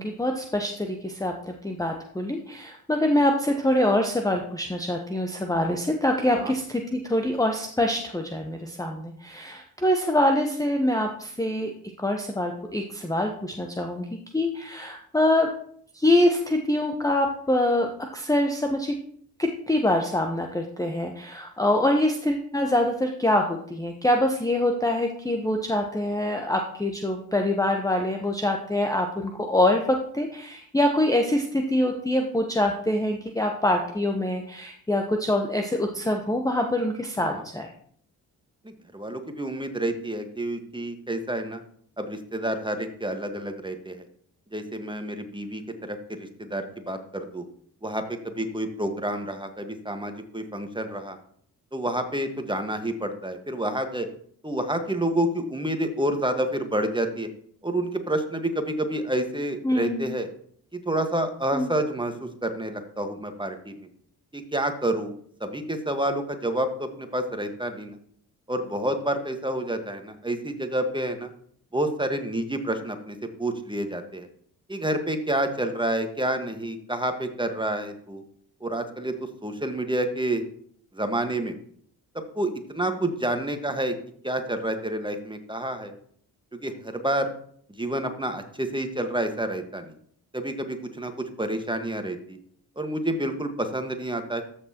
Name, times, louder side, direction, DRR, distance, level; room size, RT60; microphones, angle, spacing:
voice 1, 0.0-1.3 1.6-11.7 12.0-15.5 15.9-19.0 19.4-37.7 59.6-60.1 61.5-61.7, left 1 dB, 10° left, 3 dB, 1.0 m, -25 dB
voice 2, 38.6-41.6 42.0-44.0 44.5-47.4 47.8-51.2 51.7-54.1 54.4-57.3 57.6-60.3 60.7-63.9 64.3-65.1 65.4-68.0 68.5-71.3 71.7-74.3 74.7-78.2 78.6-80.4 80.9-81.5 82.1-83.9 84.2-85.9 86.6-87.3 87.7-89.9 90.3-92.4 92.8-94.4, right 1 dB, 10° right, 6 dB, 1.6 m, -29 dB
13.5 x 6.5 x 3.0 m, 0.62 s
hypercardioid pair, 40°, 46 cm